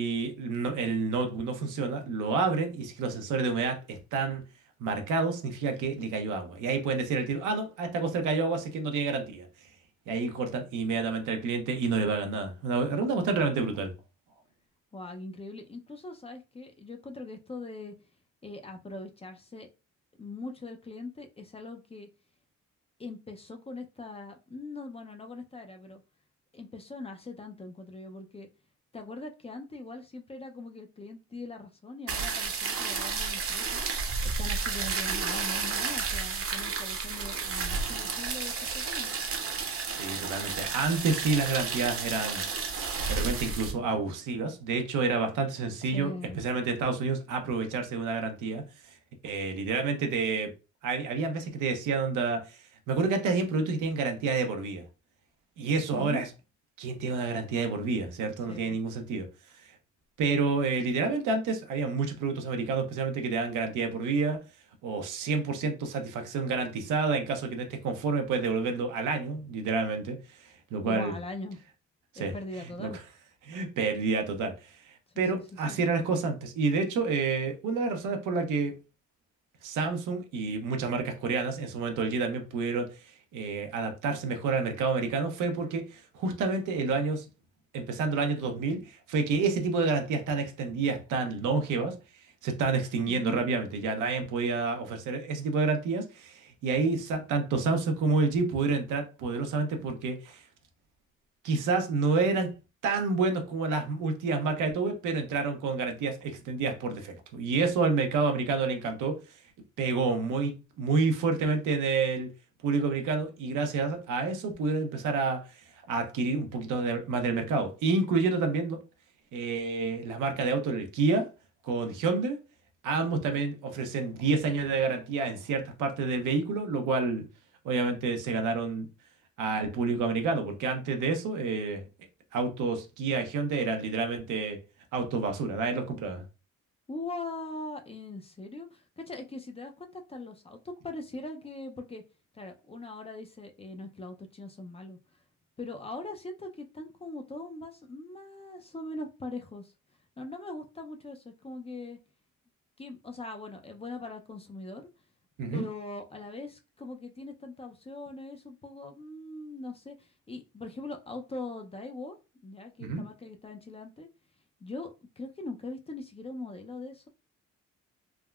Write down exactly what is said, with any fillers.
y no- el notebook no funciona, lo abren y si los sensores de humedad están marcados, significa que le cayó agua. Y ahí pueden decir al tiro, ah, no, a esta cosa le cayó agua, así que no tiene garantía. Y ahí cortan inmediatamente al cliente y no le pagan nada. Una, una cuestión realmente brutal. Wow, qué increíble. Incluso, ¿sabes qué? Yo encuentro que esto de eh, aprovecharse mucho del cliente es algo que empezó con esta, no, bueno, no con esta era, pero empezó no hace tanto, encuentro yo, porque ¿te acuerdas que antes igual siempre era como que el cliente tiene la razón y ahora parece que las grandes empresas están así como que no, no, no, o sea, están estableciendo lo máximo posible de estos pequeños? Sí, totalmente. Antes sí las garantías eran de repente incluso abusivas. De hecho, era bastante Sí, sencillo, especialmente en Estados Unidos, aprovecharse de una garantía. Eh, literalmente te, hab- había veces que te decían, onda, me acuerdo que antes había productos que tienen garantía de por vida. Y eso ahora ujú, es, ¿quién tiene una garantía de por vida? ¿Cierto? No tiene sí, ningún sentido. Pero eh, literalmente antes había muchos productos americanos, especialmente que te dan garantía de por vida o cien por ciento satisfacción garantizada. En caso de que no estés conforme, puedes devolverlo al año, literalmente. Lo wow, al cual, año, sí, es pérdida lo cual- total. pérdida total. Sí, sí, Pero sí, así sí. eran las cosas antes. Y de hecho, eh, una de las razones por la que Samsung y muchas marcas coreanas, en su momento L G también pudieron eh, adaptarse mejor al mercado americano, fue porque justamente en los años, empezando el año dos mil, fue que ese tipo de garantías tan extendidas, tan longevas, se estaban extinguiendo rápidamente. Ya nadie podía ofrecer ese tipo de garantías. Y ahí sa- tanto Samsung como L G pudieron entrar poderosamente porque quizás no eran tan buenos como las últimas marcas de Tower, pero entraron con garantías extendidas por defecto. Y eso al mercado americano le encantó, pegó muy, muy fuertemente en el público americano y gracias a eso pudieron empezar a, a adquirir un poquito de- más del mercado, incluyendo también ¿no? eh, las marcas de autos, el Kia con Hyundai. Ambos también ofrecen diez años de garantía en ciertas partes del vehículo, lo cual obviamente se ganaron al público americano, porque antes de eso, eh, autos Kia y Hyundai eran literalmente autos basura, nadie los compraba. ¡Wow! ¿En serio? Cacha, es que si te das cuenta, hasta los autos pareciera que. Porque, claro, una hora dice, eh, no es que los autos chinos son malos. Pero ahora siento que están como todos más, más o menos parejos. No, no me gusta mucho eso. Es como que, que. O sea, bueno, es bueno para el consumidor. Ujú. Pero a la vez, como que tienes tantas opciones, es un poco. mm, no sé. Y, por ejemplo, Auto Daiwa, ya, que es esta Ujú. marca que estaba en Chile antes. Yo creo que nunca he visto ni siquiera un modelo de eso.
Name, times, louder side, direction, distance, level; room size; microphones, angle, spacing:
voice 1, 0.0-4.4 4.8-9.5 10.1-13.9 39.9-42.4 43.1-48.6 49.2-50.5 50.8-52.6 52.9-54.8 55.6-56.3 56.8-59.3 60.2-64.4 64.8-71.2 72.2-72.3 72.8-72.9 73.5-74.5 75.2-78.7 79.6-82.9 83.3-87.2 87.7-91.9 92.4-100.4 101.4-102.5 102.8-109.2 109.8-112.3 112.6-115.5 115.9-118.8 119.3-121.3 121.6-122.4 122.8-127.3 127.6-128.9 129.4-131.8 132.3-134.6 134.9-136.2 155.4-155.6 162.8-163.0, right 4 dB, 85° right, 0.7 m, -29 dB
voice 2, 14.9-17.9 18.4-19.7 20.2-22.1 23.0-26.0 26.5-28.5 28.9-33.9 34.2-39.1 45.8-46.4 55.9-56.2 58.5-58.8 70.8-71.6 72.2-73.0 75.1-75.8 93.0-93.4 136.9-142.0 142.3-145.0 145.6-149.7 150.2-152.0 152.8-154.8 155.5-162.2 162.4-164.1 164.6-167.1, left 2 dB, 20° left, 0.4 m, -41 dB
sound 1, 32.1-43.7, right 5 dB, 50° right, 0.8 m, -32 dB
3.5 x 2.1 x 2.3 m
cardioid pair, 90°, 30 cm